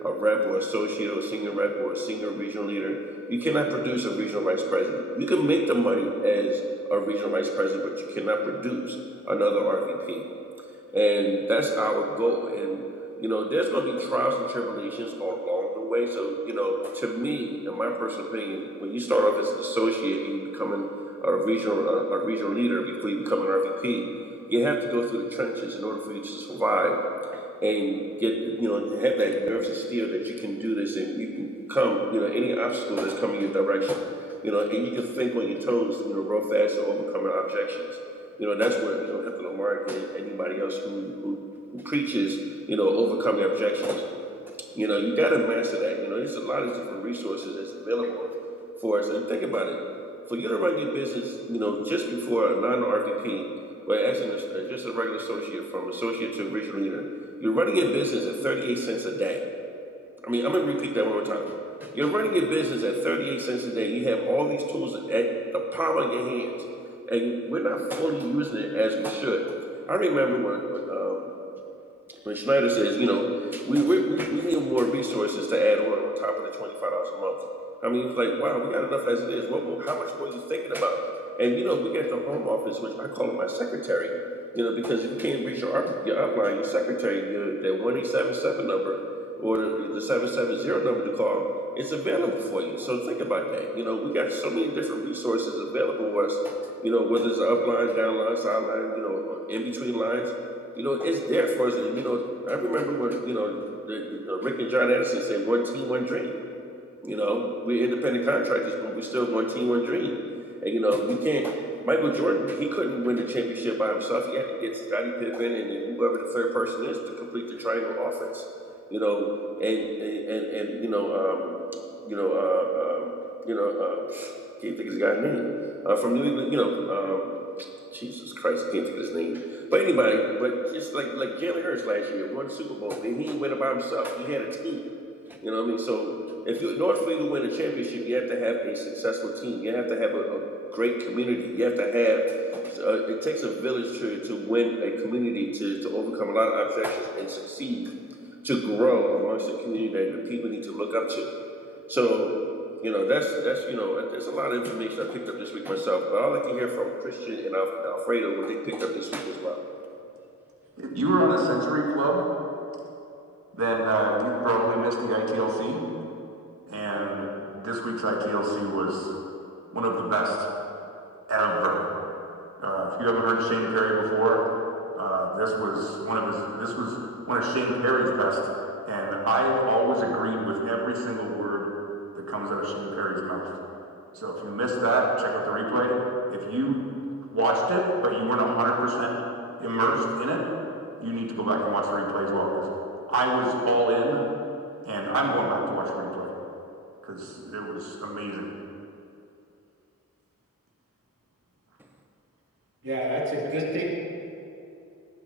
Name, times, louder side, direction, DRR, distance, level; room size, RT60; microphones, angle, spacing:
voice 1, 0.0-3.0 3.3-6.6 6.9-9.0 9.2-10.2 10.9-12.8 13.2-20.9 21.2-24.1 24.5-27.0 27.3-34.0 34.4-38.0 38.4-41.4 41.7-42.4 42.7-44.0 44.7-48.3 48.8-49.8 50.3-53.5 53.9-57.1 57.4-59.4 60.2-61.6 61.8-65.3 65.5-66.6 67.1-69.4 69.9-71.3 72.2-77.4 77.8-81.0 81.4-84.1 84.5-89.0 89.4-91.4 91.8-96.5 96.8-100.3 100.7-106.4 107.0-110.2 110.6-118.4 118.9-119.3 119.6-121.5 122.1-123.1 123.4-124.3 124.6-125.5 125.8-127.3 127.6-134.8 135.3-136.1 136.4-140.4 140.7-142.2 142.5-147.9 148.4-151.3 151.9-152.4 152.8-159.6, right 1 dB, 10° right, 2 dB, 1.1 m, -26 dB
voice 2, 160.8-162.2 163.6-165.8 166.7-169.1 169.7-170.5 171.3-171.9 172.6-174.4 175.0-177.0 177.3-178.4 178.9-181.7 182.2-183.5 184.1-186.0 186.3-186.8 187.3-189.2 189.6-190.4 191.0-192.7 193.1-194.2 194.8-196.3 197.0-198.5, right 1 dB, 85° right, 0 dB, 2.2 m, -26 dB
voice 3, 202.8-203.8, equal, 60° right, -2 dB, 2.5 m, -28 dB
18.5 x 9.3 x 4.2 m, 2.7 s
head